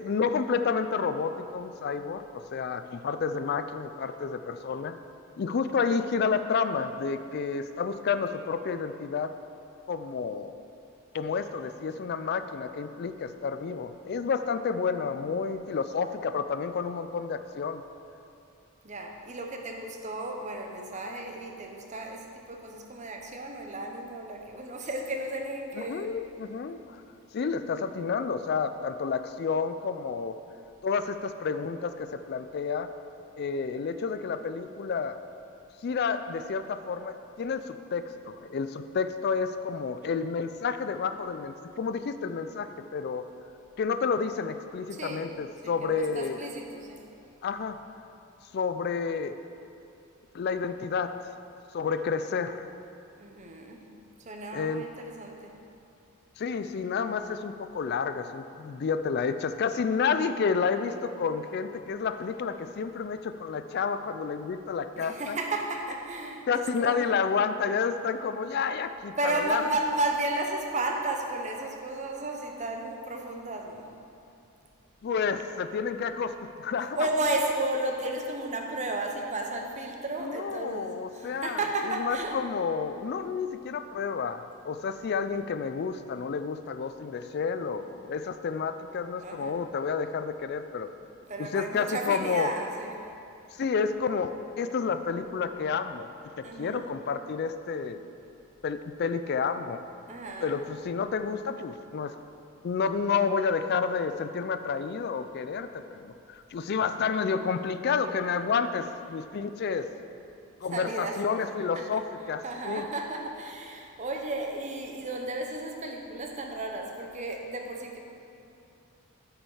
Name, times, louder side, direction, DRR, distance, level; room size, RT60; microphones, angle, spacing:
voice 1, 0.0-4.9 5.4-9.3 9.9-10.5 11.1-17.8 25.8-26.8 27.3-30.4 30.8-32.9 33.4-35.2 35.8-43.2 43.8-46.5 47.4-47.8 48.5-49.4 50.3-51.1 51.7-52.6 54.5-54.9 56.4-65.4 66.5-69.7 75.0-77.0 80.2-81.6 82.0-90.9 91.4-92.5 93.6-96.1 96.4-98.1 98.6-99.8 100.4-102.1 102.6-106.1 106.5-109.9 110.6-112.8, left 5 dB, 50° left, 10 dB, 0.3 m, -30 dB
voice 2, 18.8-26.2 44.9-45.4 45.6-47.0 53.2-55.6 64.9-67.1 69.2-74.0 76.8-82.4 89.2-89.7 91.3-93.1 96.4-96.9 100.1-100.6 110.7-111.5 111.7-112.0 112.4-118.0, right 2 dB, 35° right, 2 dB, 0.7 m, -33 dB
9.0 x 5.3 x 4.7 m, 2.6 s
head